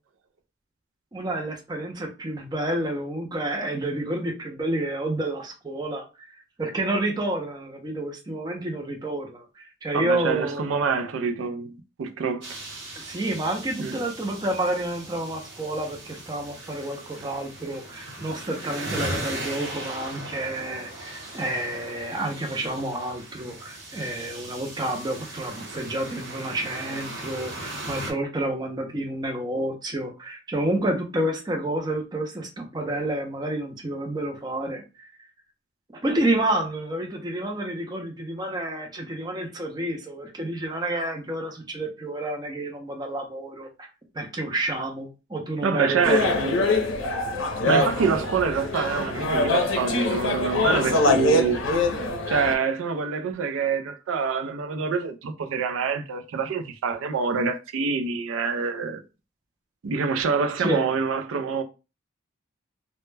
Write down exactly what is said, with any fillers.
Una delle esperienze più belle comunque e dei ricordi più belli che ho della scuola, perché non ritornano, capito? Questi momenti non ritornano. Cioè Vabbè, c'è questo io momento, ritorno, purtroppo. sì, ma anche tutte le altre volte che magari non entravamo a scuola perché stavamo a fare qualcos'altro, non strettamente legato al gioco, ma anche, eh, anche facevamo altro. Eh, una volta abbiamo fatto una passeggiata in zona centro, un'altra volta eravamo andati in un negozio. Cioè, comunque tutte queste cose, tutte queste scappatelle che magari non si dovrebbero fare. Poi ti rimangono, capito? Ti rimangono i ricordi, ti rimane, cioè, ti rimane il sorriso, perché dici non è che anche ora succede più, ora non è che io non vado al lavoro, perché usciamo, o tu non vai Vabbè, al lavoro. certo. You ready? Ma Yeah. infatti la scuola in realtà è una All right, critica che I'll take two. In fact, we're fanno, non è going. So perché like head, sì. head. Cioè, sono quelle cose che in realtà non vengono prese troppo seriamente, perché alla fine si sa, siamo ragazzini, e, diciamo, ce la Sì. passiamo in un altro modo.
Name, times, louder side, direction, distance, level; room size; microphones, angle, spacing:
voice 1, 1.1-10.6 13.0-35.1 35.9-43.9 44.1-46.7 60.6-60.8, right 1 dB, 20° right, 0.4 m, -29 dB
voice 2, 9.9-12.6 13.8-14.0 45.6-46.6 47.7-52.0 52.3-59.0 59.8-61.6, right 5 dB, 85° right, 0.4 m, -26 dB
sound 1, 12.4-28.1, right 1 dB, 65° right, 0.9 m, -38 dB
sound 2, 46.0-52.5, left 2 dB, 75° left, 0.6 m, -23 dB
2.1 x 2.1 x 3.1 m
head